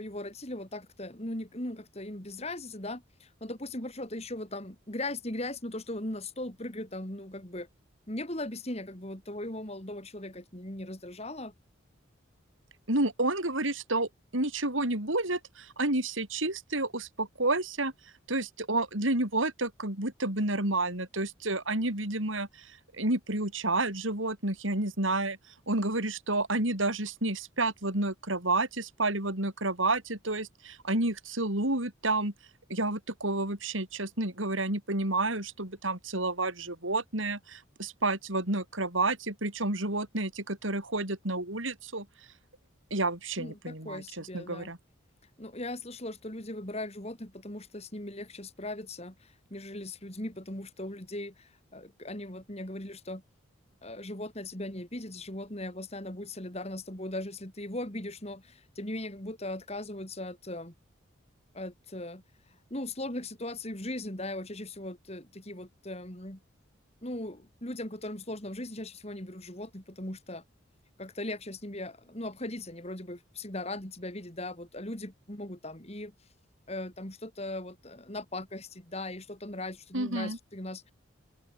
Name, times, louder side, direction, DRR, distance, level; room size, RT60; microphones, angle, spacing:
voice 1, 0.0-7.7 8.1-11.5 43.4-44.7 45.4-53.2 53.8-60.7 61.5-62.2 62.7-66.4 67.0-70.4 71.0-76.1 76.7-80.9, left 1 dB, 30° left, 3.8 m, -39 dB
voice 2, 12.9-17.9 18.3-25.4 25.7-32.3 32.7-42.1 42.9-44.8 79.9-80.4, right 2 dB, 80° right, 6.7 m, -30 dB
open air
head